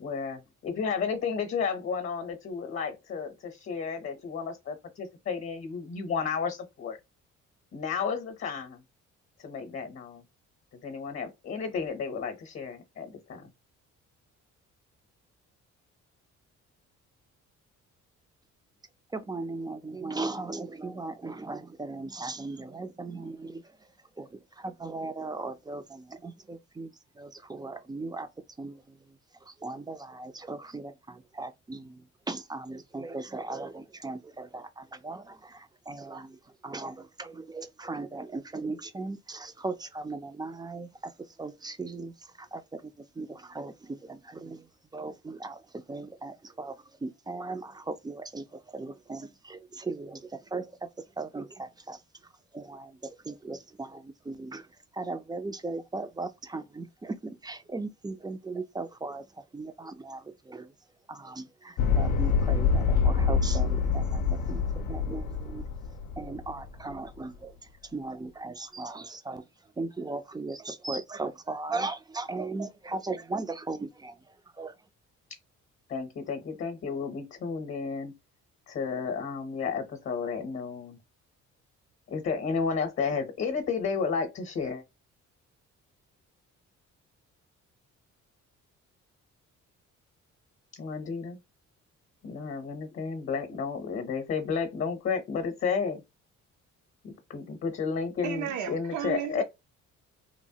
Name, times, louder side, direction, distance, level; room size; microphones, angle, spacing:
voice 1, 0.0-7.0 7.7-8.8 9.4-10.2 10.8-13.5 75.9-78.1 78.7-81.0 82.1-84.8 90.8-91.4 92.2-96.0 97.0-99.4, left 5 dB, 45° left, 0.7 m, -32 dB
voice 2, 19.1-23.6 24.2-28.3 28.6-29.0 29.4-41.1 41.4-44.7 44.9-50.9 51.2-52.0 52.5-54.7 54.9-59.2 59.5-60.7 61.1-65.6 66.2-67.6 67.9-69.4 69.8-74.2 74.6-74.7, right 3 dB, 15° right, 0.3 m, -38 dB
sound 1, 61.8-67.0, left 5 dB, 85° left, 0.5 m, -26 dB
voice 3, 98.2-99.4, right 9 dB, 70° right, 0.6 m, -34 dB
3.0 x 2.0 x 2.7 m
cardioid pair, 90°, 30 cm